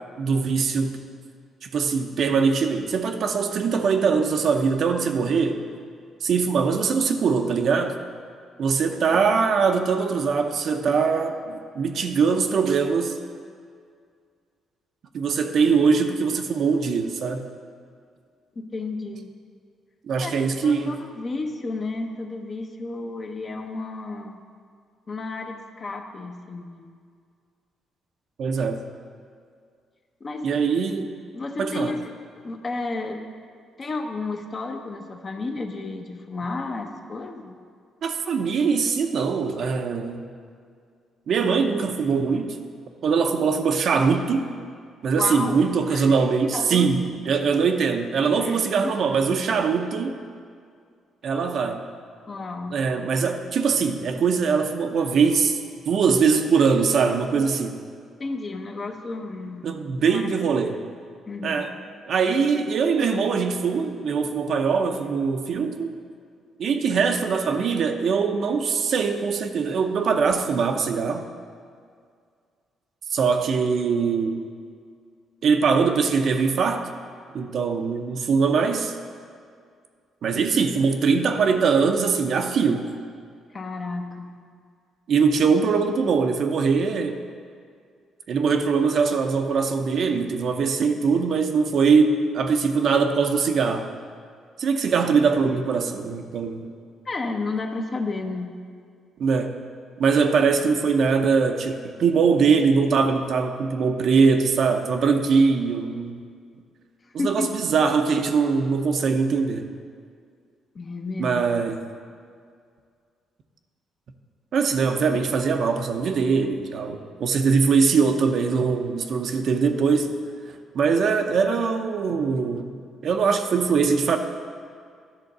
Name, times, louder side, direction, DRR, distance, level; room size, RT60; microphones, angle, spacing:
voice 1, 0.2-1.0 1.6-5.6 6.2-8.0 8.6-13.2 15.1-17.5 20.1-21.0 28.4-28.9 30.4-31.1 31.6-31.9 38.0-40.2 41.3-42.6 43.0-44.5 45.0-50.1 51.2-51.9 52.7-55.6 55.9-57.8 59.6-60.8 61.4-61.7 62.1-65.9 66.6-71.2 73.1-74.4 75.4-76.9 77.3-78.9 80.2-82.9 85.1-87.2 88.3-93.9 94.6-96.7 99.2-99.5 100.0-106.2 107.1-109.7 111.2-111.8 114.5-120.2 120.7-124.2, right 5 dB, 60° right, 5 dB, 0.6 m, -22 dB
voice 2, 18.6-19.4 20.2-20.3 20.6-24.4 25.1-27.0 30.2-30.5 31.3-32.1 32.4-33.2 33.8-37.6 45.1-46.1 46.5-46.9 47.3-47.4 48.4-48.6 48.8-48.9 52.3-52.8 58.2-60.3 61.2-61.7 83.5-84.4 97.0-98.6 107.2-107.5 110.7-111.5, left 3 dB, 35° left, 4 dB, 0.8 m, -32 dB
10.5 x 3.8 x 6.6 m, 2.1 s
cardioid pair, 90°, 0 cm